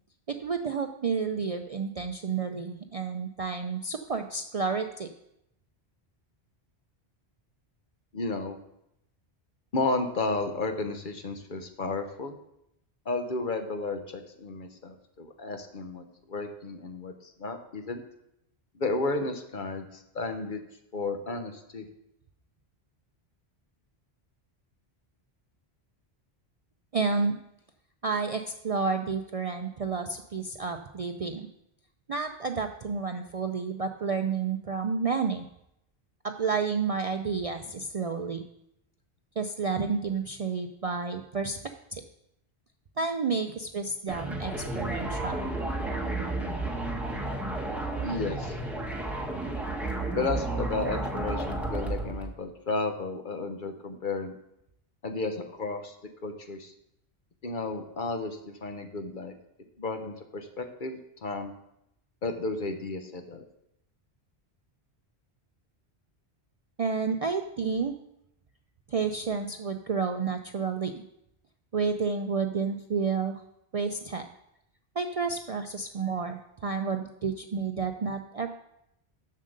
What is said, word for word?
It would help me live intentionally, and time supports clarity. You know, Montal organizations feels powerful. I'll do regular checks in myself to ask him what's working and what's not isn't. The awareness cards time good for honesty. And I explore different philosophies of living, not adopting one fully, but learning from many, applying my ideas slowly, just letting them shape my perspective. Time makes wisdom exponential. Yes, philosophical exploration feels like a mental travel. I enjoy comparing ideas across the cultures, seeing how others define a good life. It broadens the perspective, time, let those ideas settle. And I think patience would grow naturally. Waiting wouldn't feel wasted. I trust process more. Time would teach me that not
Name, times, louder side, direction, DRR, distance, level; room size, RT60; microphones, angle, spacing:
voice 1, 0.3-5.1 26.9-27.4 28.0-31.5 32.1-35.4 36.2-38.4 39.4-42.0 43.0-45.5 66.8-67.9 68.9-70.9 71.7-73.4 73.7-74.3 75.0-78.5, right 5 dB, 50° right, 6 dB, 0.4 m, -30 dB
voice 2, 8.1-8.6 9.7-12.4 13.1-18.0 18.7-20.6 20.9-21.9 48.0-48.6 50.2-54.3 55.0-55.9 56.2-56.7 57.4-59.3 59.8-61.5 62.2-63.4, left 3 dB, 50° left, 6 dB, 1.0 m, -33 dB
sound 1, 44.1-52.3, right 2 dB, ahead, 1.0 m, -32 dB
7.4 x 6.6 x 6.5 m, 0.81 s
omnidirectional pair, 1.1 m